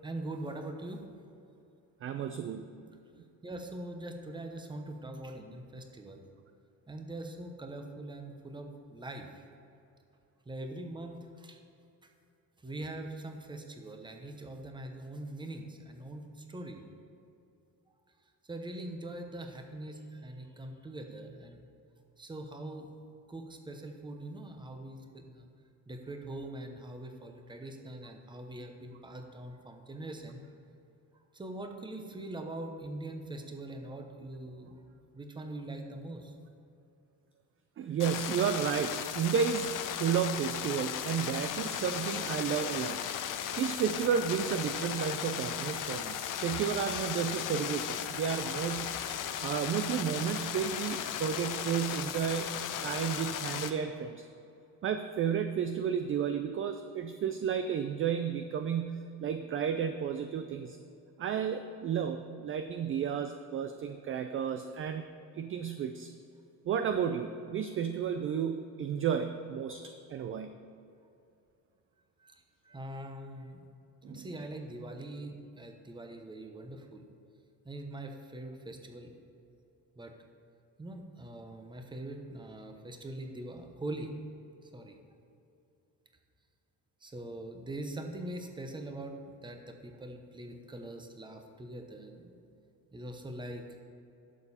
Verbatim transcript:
I'm good. What about you? I am also good. Yeah, so just today I just want to talk about Indian festival, and they're so colorful and full of life. Like every month we have some festival, and each of them has their own meanings and own story. So I really enjoy the happiness and it come together, and so how cook special food, you know, how we spe- decorate home and how we follow traditional and how we have been passed down from generation. So, what could you feel about Indian festival and what you, which one you like the most? Yes, you are right. India is full of festivals, and that is something I love a lot. Each festival brings a different kinds of happiness for me. Festivals are not just a celebration; they are most, uh, mostly moments when we forget stress, enjoy time with family and friends. My favorite festival is Diwali because it feels like enjoying becoming like bright and positive things. I love lighting diyas, bursting crackers, and eating sweets. What about you? Which festival do you enjoy most and why? Um, See, I like Diwali. Uh, Diwali is very wonderful, and it's my favorite festival. But you know, uh, my favorite uh, festival is Diva Holi. Sorry. So there is something very special about that. The people play with colors, laugh together. It's also like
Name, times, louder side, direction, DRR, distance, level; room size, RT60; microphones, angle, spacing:
voice 1, 0.0-1.0 3.4-6.2 6.9-9.3 10.5-11.6 12.0-12.1 12.6-16.8 18.5-21.6 22.2-22.9 23.3-25.5 25.9-30.5 31.3-34.8 35.1-36.3 46.5-46.6 72.2-73.6 74.1-77.0 77.6-79.1 80.0-80.1 80.8-84.1 84.6-85.0 87.0-92.4 92.9-93.6, right 1 dB, 15° right, 5 dB, 0.8 m, -42 dB
voice 2, 2.0-2.7 37.8-39.7 40.0-43.0 43.6-46.2 46.4-49.0 49.4-54.2 54.8-60.8 61.2-65.1 65.4-66.1 66.7-69.8 70.1-70.5 74.0-74.3, right 8 dB, 35° right, 8 dB, 0.4 m, -32 dB
sound 1, 38.0-53.7, left 9 dB, 60° left, 0.7 m, -36 dB
11.0 x 6.9 x 4.2 m, 2.7 s
cardioid pair, 135°, 36 cm